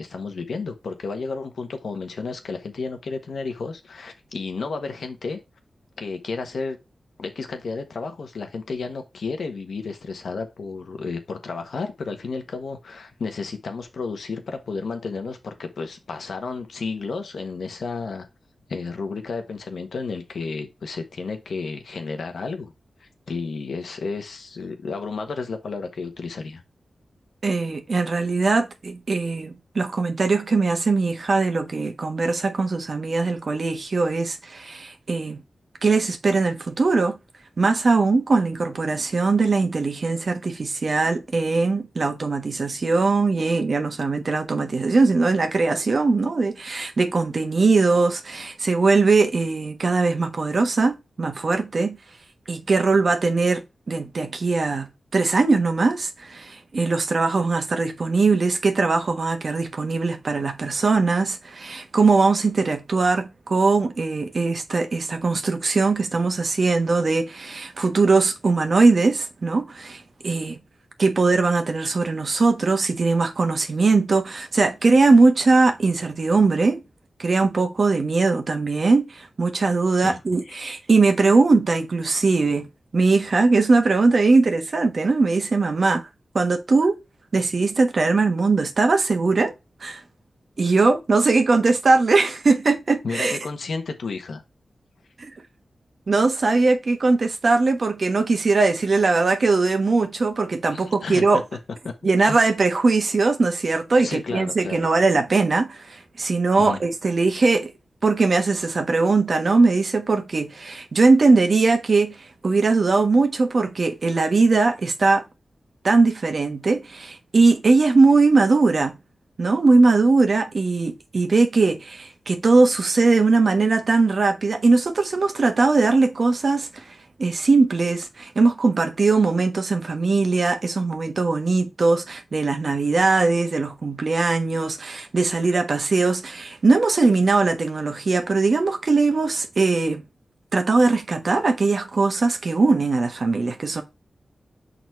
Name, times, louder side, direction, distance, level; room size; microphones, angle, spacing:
voice 1, 0.0-5.4 6.0-6.8 7.2-18.3 18.7-22.7 23.0-26.6 80.0-80.7 93.0-94.4 100.7-101.2 101.8-101.9 102.2-102.4 104.0-104.9 106.6-106.8, left 4 dB, 80° left, 1.2 m, -32 dB
voice 2, 27.4-35.4 35.8-37.2 37.6-52.0 52.5-70.6 71.0-76.8 77.2-82.7 82.9-86.0 86.3-87.0 87.3-89.5 89.8-90.0 90.6-93.4 95.2-95.3 96.1-101.4 102.0-107.7 108.0-115.2 115.8-119.0 119.4-140.0 140.5-143.8, right 3 dB, 55° right, 1.2 m, -20 dB
6.2 x 4.1 x 4.6 m
wide cardioid pair, 85°, 0 cm